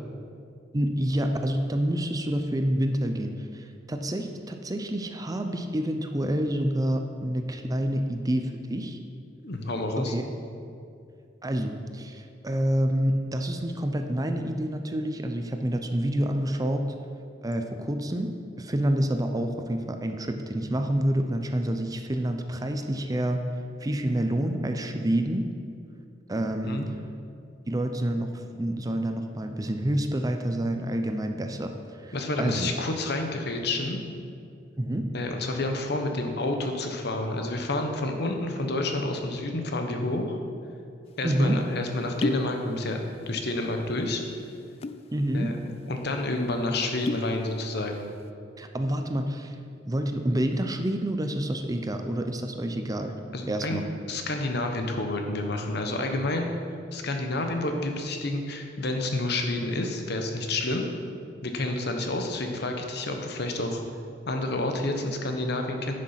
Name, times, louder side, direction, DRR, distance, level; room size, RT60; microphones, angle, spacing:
voice 1, 0.7-9.0 10.0-10.2 11.4-16.8 17.4-23.4 23.8-25.5 26.3-26.8 27.7-32.7 34.8-35.1 41.2-41.6 45.1-45.5 48.6-49.6 49.9-53.1 53.5-53.8, right 1 dB, 20° right, 6 dB, 0.5 m, -28 dB
voice 2, 9.4-10.1 26.6-26.9 32.1-34.0 35.1-40.4 41.2-44.2 45.3-45.6 45.9-48.1 53.3-53.8 54.1-56.5 56.9-60.8 61.4-63.8 64.3-65.9, left 2 dB, 60° left, 4 dB, 1.1 m, -29 dB
sound 1, 41.1-41.2 42.0-42.6 42.8-43.5 43.8-43.9 44.6-45.1 45.6-45.7 45.9-46.1 46.8-47.4 47.8-48.2, left 3 dB, 35° left, 0.3 m, -32 dB
10.0 x 6.6 x 5.7 m, 2.4 s
head